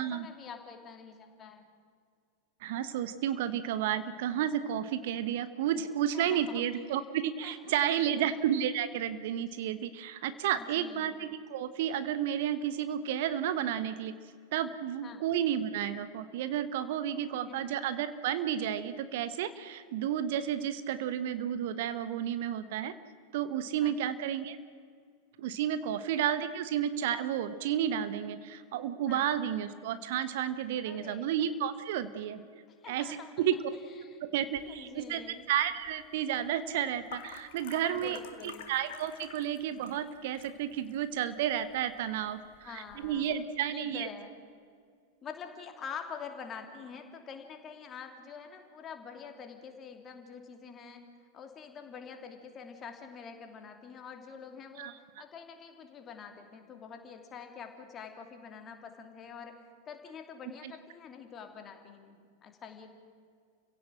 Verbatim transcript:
समय भी आपका इतना रह जाता है। हाँ, सोचती हूँ कभी-कभार कि कहाँ से कॉफ़ी कह दिया, पूछ पूछना ही नहीं चाहिए था कॉफ़ी, चाय ले जा ले जाके रख देनी चाहिए थी। अच्छा, एक बात जी। है कि कॉफ़ी अगर मेरे यहाँ किसी को कह दो ना बनाने के लिए, तब वो हाँ। कोई नहीं बनाएगा कॉफ़ी। अगर कहो भी कि कॉफ़ा ज अगर बन भी जाएगी तो कैसे? दूध जैसे जिस कटोरी में दूध होता है, भगोनी में होता है, तो उसी में हाँ। क्या करेंगे, उसी में कॉफ़ी डाल देंगे, उसी में चा वो चीनी डाल देंगे और उ हाँ। उबाल देंगे उसको और छान-छान के दे देंगे सबको, तो अरे! ये कॉफ़ी होती है? ऐसे ही कॉफ़ी को कहते हैं, इससे अच्छा जी। चाय दे देती ज़्यादा अच्छा रहता। तो घर में ये बिल्कुल। चाय-कॉफ़ी को लेके बहुत कह सकते हैं कि वो चलते रहता है तनाव, नहीं ये हाँ, अच्छा है, ये नहीं तो ये अच्छा है। मतलब कि आप अगर बनाती हैं, तो कहीं न कहीं आप जो है ना पूरा बढ़िया तरीके से एकदम जो चीज़ें हैं अ, उसे एकदम बढ़िया तरीके से अनुशासन में रहकर बनाती हैं और जो लोग हैं वो हाँ, हाँ। अ, कहीं न कहीं कुछ भी बना देते हैं। तो बहुत ही अच्छा है कि आपको चाय-कॉफ़ी बनाना पसंद है और करती हैं तो बढ़िया करती हैं, नहीं तो आप बनाती ही नहीं। अच्छा ये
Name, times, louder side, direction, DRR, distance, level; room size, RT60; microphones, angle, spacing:
voice 1, 0.0-1.7 6.1-6.7 7.4-8.3 10.5-11.2 15.0-15.2 17.1-17.7 23.8-24.0 29.1-29.3 30.8-31.4 32.7-33.5 34.0-34.2 34.6-35.5 37.8-38.7 42.6-43.3 43.7-44.3 45.2-59.5 59.9-62.9, left 6 dB, 25° left, 5 dB, 2.9 m, -46 dB
voice 2, 2.6-14.1 14.5-22.9 23.3-24.6 25.4-32.4 32.9-33.6 34.2-35.2 35.5-38.2 38.7-44.1 54.8-54.9 60.6-60.7, right 10 dB, 50° right, 12 dB, 1.0 m, -32 dB
sound 1, 34.5-43.2, left 9 dB, 55° left, 2.1 m, -52 dB
29.5 x 16.5 x 7.6 m, 2.2 s
figure-of-eight pair, 90°, 0 cm